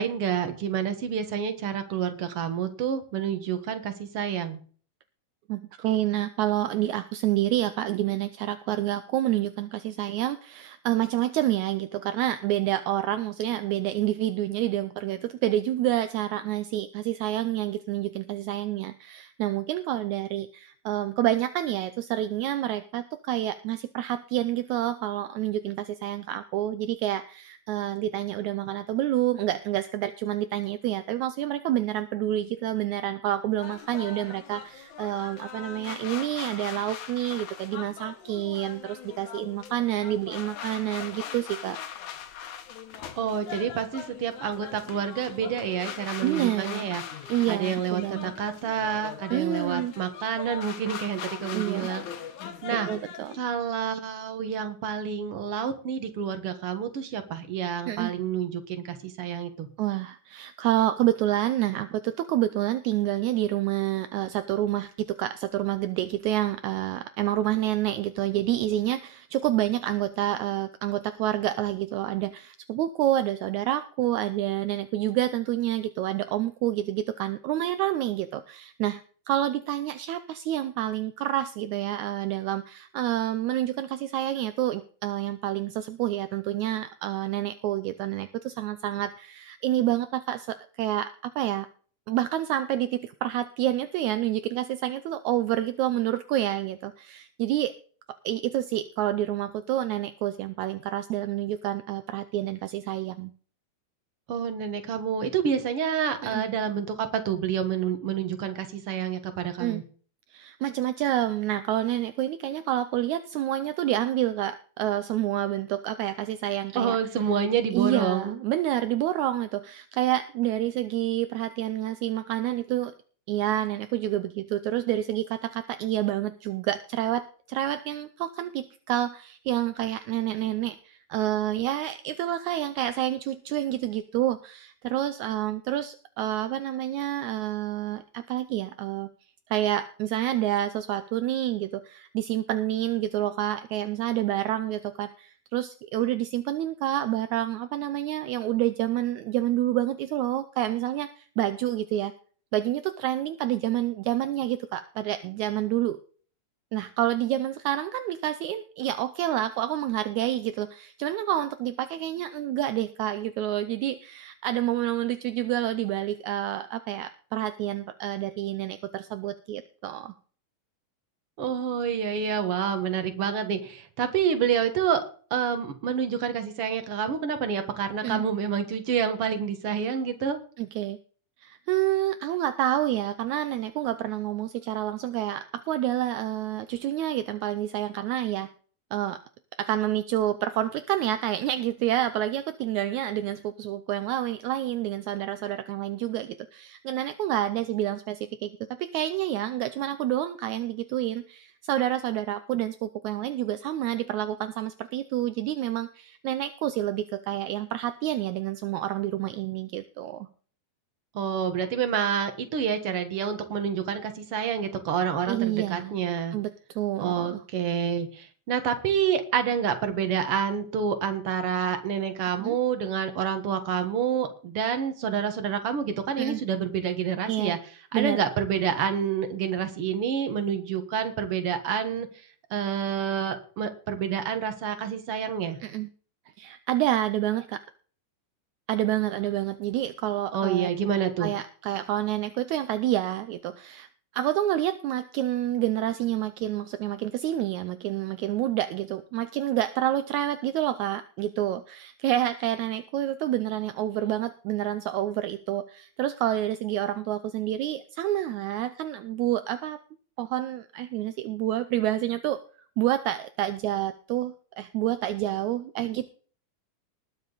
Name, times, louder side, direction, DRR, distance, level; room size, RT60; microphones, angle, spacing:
voice 1, 0.0-4.6 43.2-47.0 47.5-52.0 52.6-52.9 53.3-59.7 104.3-109.8 116.7-118.4 171.4-175.0 175.3-180.4 211.1-216.4 217.0-227.6 227.9-232.1 232.5-235.6 240.3-241.3, right 8 dB, 50° right, 8 dB, 2.0 m, -28 dB
voice 2, 5.5-41.8 46.2-46.9 47.3-48.3 49.3-49.9 51.5-51.9 52.9-53.4 57.9-58.1 59.8-79.0 79.3-91.7 92.1-97.7 98.2-103.3 106.2-106.4 109.6-109.8 110.3-117.0 117.7-122.9 123.3-139.1 139.5-152.1 152.5-156.0 156.7-170.1 178.0-178.2 180.6-181.0 181.4-188.5 188.9-189.2 189.6-198.5 198.8-210.3 215.3-216.0 216.3-217.4 222.4-222.6 226.2-226.4 227.3-227.6 227.9-228.2 235.6-235.9 236.4-237.6 238.7-240.7 241.2-243.9 244.1-259.8 260.2-262.4 262.8-266.1, right 13 dB, 80° right, 11 dB, 1.7 m, -28 dB
sound 1, 33.6-53.4, left 8 dB, 65° left, 2.5 m, -40 dB
20.0 x 7.0 x 4.0 m, 0.42 s
omnidirectional pair, 4.0 m